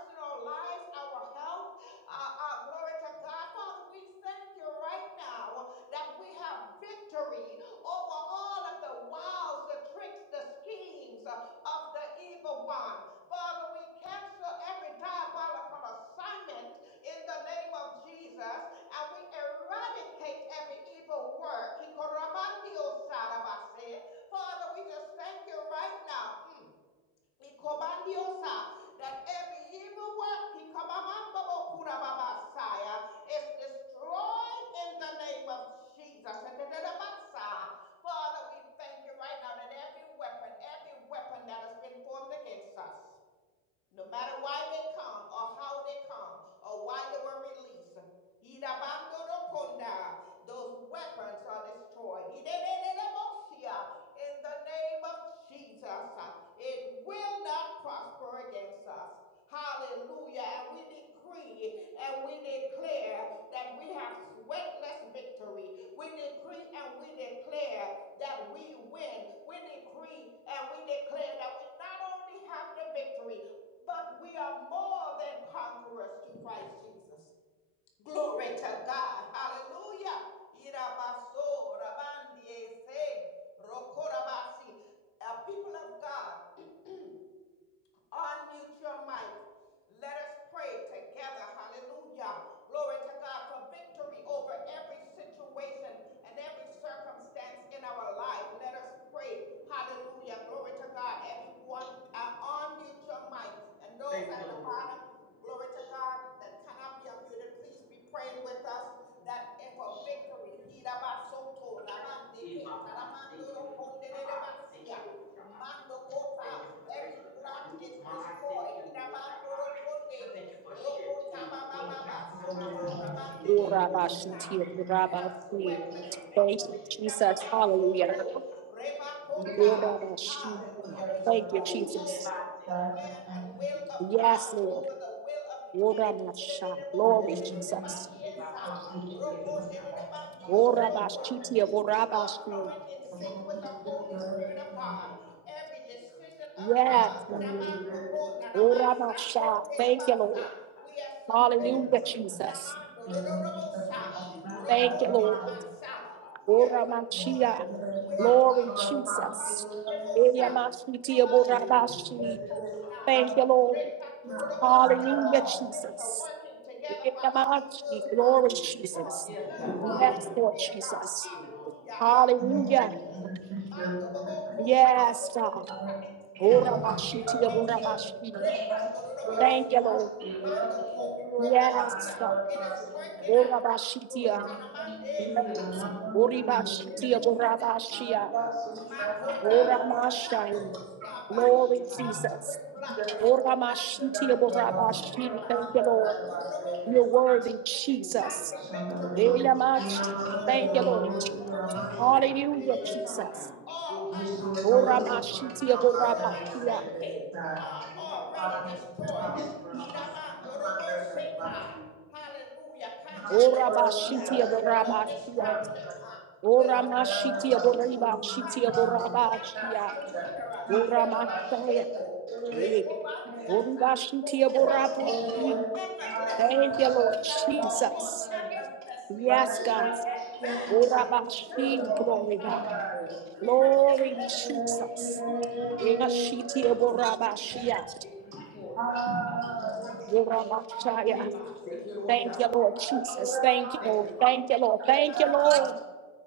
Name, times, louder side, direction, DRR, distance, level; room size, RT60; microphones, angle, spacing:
voice 1, 0.0-13.0 13.3-26.7 27.4-42.9 43.9-48.0 48.4-50.1 50.4-53.8 54.1-56.3 56.6-59.0 59.5-67.9 68.2-73.5 73.8-77.2 78.0-80.2 80.5-83.2 83.6-84.7 85.2-86.3 86.8-87.1 88.1-89.3 89.9-92.3 92.7-96.0 96.2-99.4 99.7-103.5 103.8-105.0 105.4-107.8 108.1-108.8 109.2-114.5 114.8-115.0 115.4-116.6 116.8-117.0 117.3-120.4 120.7-126.0 126.3-129.9 130.2-131.1 131.5-132.2 132.9-135.6 135.9-138.8 139.2-141.5 141.9-150.5 150.8-152.1 152.5-154.2 154.5-156.0 156.4-157.4 158.0-158.8 159.1-159.5 159.9-160.6 161.0-161.4 161.7-161.8 162.2-163.1 163.7-164.7 165.2-168.4 168.9-169.2 169.5-170.2 170.5-172.2 172.5-172.7 173.0-173.2 173.7-174.7 175.0-175.1 175.4-176.1 176.4-177.2 177.5-178.0 178.3-179.4 179.8-180.0 180.4-181.7 182.0-182.2 182.5-186.6 186.9-187.3 187.6-187.7 188.8-189.7 190.2-191.4 192.0-193.2 193.7-194.6 195.0-195.5 196.0-196.8 197.2-197.4 197.7-197.8 198.2-199.3 199.7-202.1 202.6-203.3 203.7-204.3 204.7-205.2 205.6-207.2 207.6-209.5 209.7-211.8 212.1-213.8 214.1-214.3 214.8-216.2 216.6-216.7 217.0-217.6 217.9-218.0 218.4-222.1 222.5-223.9 224.2-224.3 224.6-226.7 227.2-229.3 229.8-231.0 231.5-232.6 233.4-234.4 234.9-237.2 237.5-237.6 237.9-238.0 238.4-238.5 239.6-239.9 243.5-243.6 244.7-244.8 245.1-245.4, left 3 dB, 50° left, 1 dB, 2.3 m, -39 dB
voice 2, 104.1-104.7 105.8-105.9 106.7-107.0 107.9-108.1 109.9-110.2 110.7-110.9 112.4-113.6 114.1-114.4 114.7-115.6 117.4-118.6 118.8-118.9 119.3-119.9 120.3-121.4 121.7-122.9 124.5-124.7 126.1-126.2 126.9-127.4 131.7-132.4 137.1-137.4 138.1-138.9 139.3-140.2 141.2-141.3 141.8-142.6 143.2-143.3 143.6-144.0 145.0-145.1 146.2-146.3 150.3-150.6 151.6-151.9 154.0-154.7 156.0-156.4 160.4-160.5 161.4-162.2 163.0-163.1 168.4-168.7 168.9-170.5 171.3-172.1 185.3-185.9 186.2-186.7 187.1-188.7 189.4-190.3 191.3-192.4 198.0-198.6 199.2-199.4 200.5-200.6 201.0-201.6 201.9-203.6 203.9-204.6 204.9-205.4 206.2-206.8 207.5-208.4 210.1-210.6 217.7-217.8 231.6-231.7 237.6-237.8 238.0-239.7 241.1-242.8 243.8-243.9 244.2-244.3, left 2 dB, 20° left, -2 dB, 1.9 m, -43 dB
voice 3, 122.5-123.1 123.4-125.3 125.8-126.1 127.4-127.5 129.4-129.8 130.5-131.6 131.9-132.0 132.7-132.9 133.3-133.4 137.2-137.9 138.9-139.0 139.9-140.0 140.4-140.5 143.2-143.4 144.1-144.3 144.7-144.9 147.0-148.1 153.1-153.4 154.1-154.2 154.8-155.6 157.1-157.3 157.6-158.3 158.7-160.1 161.4-161.6 162.2-162.3 162.6-162.7 163.1-163.3 164.2-164.5 164.8-165.6 172.4-173.9 174.5-174.6 175.7-175.9 176.5-176.6 177.1-177.4 178.4-178.9 179.2-182.8 183.2-183.3 184.3-187.1 187.9-191.1 192.0-192.1 193.0-193.4 194.0-197.0 197.3-197.4 198.7-199.4 199.8-202.2 204.1-205.0 205.3-207.0 207.3-207.9 208.3-208.6 209.2-210.0 210.6-211.5 213.2-213.4 213.7-214.8 215.4-215.6 216.7-217.7 218.0-219.1 219.5-220.3 220.7-222.0 222.3-222.8 223.3-223.6 224.5-224.8 225.0-225.7 226.0-227.8 228.3-228.5 229.3-230.0 230.4-231.0 231.5-232.0 232.4-233.2 234.1-236.6 236.9-237.0 237.5-237.6 238.8-240.1 240.4-241.3 241.7-242.0 242.9-243.9 244.8-245.8, right 4 dB, 40° right, -2 dB, 3.0 m, -34 dB
voice 4, 123.5-125.8 126.4-128.2 129.6-130.6 130.9-131.0 131.3-131.9 134.0-134.7 135.7-136.6 136.9-137.4 137.7-137.8 140.5-141.1 141.5-142.7 146.6-147.4 148.5-150.5 151.3-152.5 154.7-155.4 156.5-157.6 158.2-159.3 160.2-162.4 163.1-163.8 164.6-165.6 167.2-167.6 168.1-169.0 169.8-170.7 172.0-172.9 174.6-175.5 176.4-177.1 177.4-178.0 179.4-180.1 181.4-181.9 182.2-182.3 183.3-184.4 185.2-185.5 186.1-188.3 189.4-190.7 191.3-192.2 193.2-196.1 196.9-198.3 199.2-200.0 200.5-201.3 202.0-202.8 203.2-203.3 204.6-206.3 206.6-206.8 213.3-215.1 215.4-215.6 216.4-219.4 219.7-219.9 220.7-221.3 221.5-221.8 222.5-222.8 223.5-225.1 225.4-225.5 226.4-227.9 229.1-229.8 230.7-232.6 233.4-234.6 235.8-237.8 240.1-241.2 242.1-243.0 243.4-245.8, right 15 dB, 60° right, 17 dB, 0.5 m, -25 dB
9.4 x 8.2 x 5.2 m, 1.4 s
supercardioid pair, 170°, 42 cm